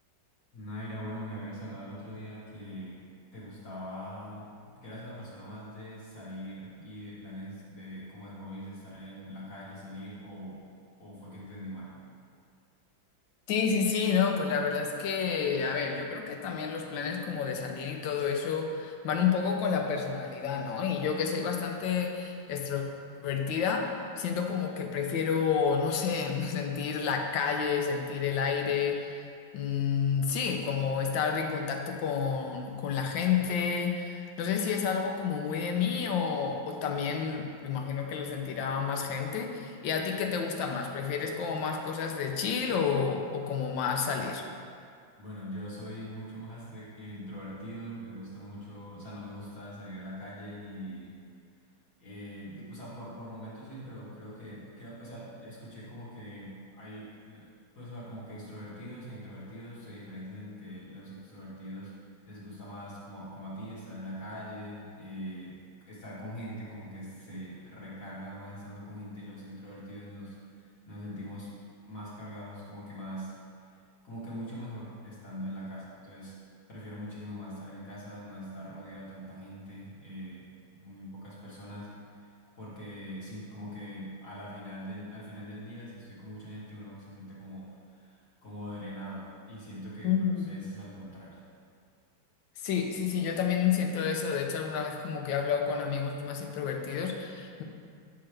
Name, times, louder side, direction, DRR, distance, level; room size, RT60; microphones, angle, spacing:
voice 1, 0.5-3.0 3.3-10.6 11.0-11.9 45.2-51.1 52.0-57.5 57.7-61.9 62.3-65.6 65.9-71.6 71.9-73.3 74.0-76.3 76.7-80.5 80.8-82.3 82.6-91.4, equal, 45° left, -8 dB, 1.7 m, -42 dB
voice 2, 13.5-22.8 23.2-29.3 29.5-44.4 90.0-90.5 92.6-97.6, left 6 dB, 70° left, 3 dB, 1.3 m, -30 dB
8.6 x 5.6 x 3.3 m, 2.3 s
omnidirectional pair, 2.2 m